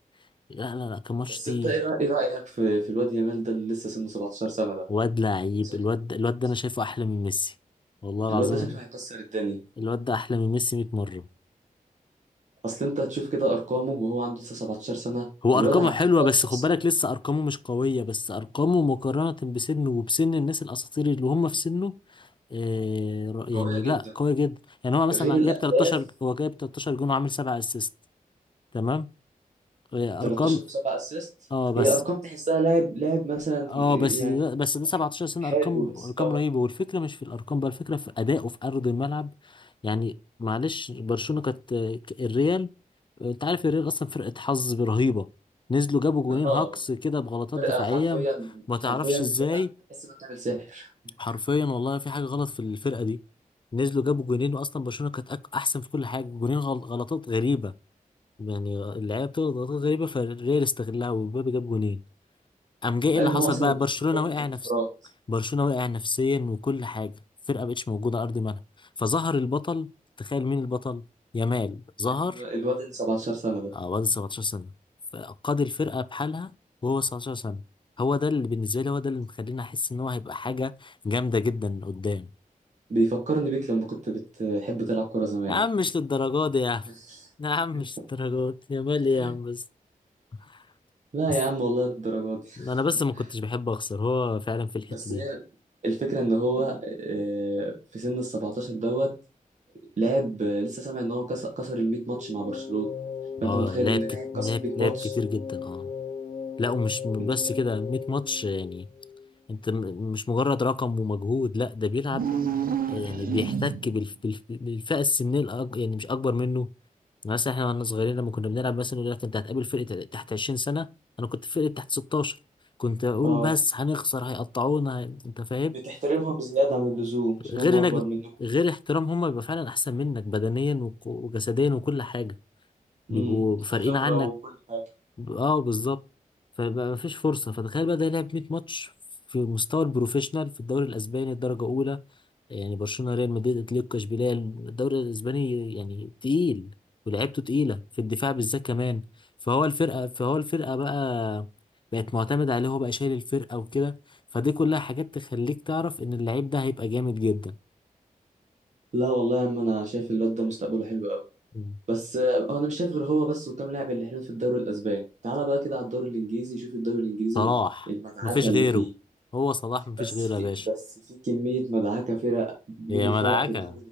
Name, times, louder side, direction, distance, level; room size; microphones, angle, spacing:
voice 1, 0.5-1.7 4.9-7.5 8.0-8.8 9.8-11.2 15.4-24.6 24.8-27.9 28.7-29.1 29.9-30.6 31.5-31.9 33.7-42.7 43.2-45.3 45.7-48.3 48.7-49.7 51.2-53.2 53.7-57.7 58.4-62.0 62.8-64.6 65.3-67.1 67.5-68.6 69.0-69.9 70.2-71.1 71.3-72.4 73.7-74.7 75.1-76.5 76.8-77.6 78.0-82.3 85.5-86.9 87.4-89.6 92.6-95.2 103.4-104.0 104.3-105.9 106.6-108.9 109.5-112.3 112.9-116.7 117.2-120.9 121.2-122.3 122.8-125.7 127.4-128.0 128.4-132.4 133.1-134.3 135.2-136.0 136.6-138.9 139.3-142.0 142.5-146.7 147.1-149.1 149.4-151.5 151.9-154.0 154.3-157.5 161.5-161.8 167.4-167.9 168.2-168.9 169.3-170.7 172.9-173.7, left 4 dB, 35° left, 0.5 m, -27 dB
voice 2, 1.3-4.8 5.6-5.8 8.3-9.6 12.6-15.3 15.5-15.9 16.5-16.6 23.5-23.9 25.1-25.9 30.2-30.5 30.8-31.3 31.8-34.3 35.4-36.4 46.3-46.7 47.6-48.5 48.9-49.6 50.2-50.9 63.2-63.7 64.6-64.9 72.3-73.7 82.9-85.6 87.1-87.2 87.7-87.8 89.2-89.3 91.1-92.7 94.9-95.4 95.8-99.1 100.0-102.9 103.4-105.1 107.2-107.3 123.2-123.5 125.8-128.2 133.1-133.4 133.9-134.3 134.7-134.8 158.9-161.2 161.9-167.5 167.9-168.9 170.7-170.8 171.1-172.5 172.8-173.7, right 2 dB, 55° right, 2.0 m, -27 dB
sound 1, 102.1-109.3, left 6 dB, 55° left, 0.9 m, -36 dB
sound 2, 112.0-114.1, right 7 dB, 85° right, 0.8 m, -29 dB
5.1 x 5.0 x 4.8 m
cardioid pair, 60°, 14 cm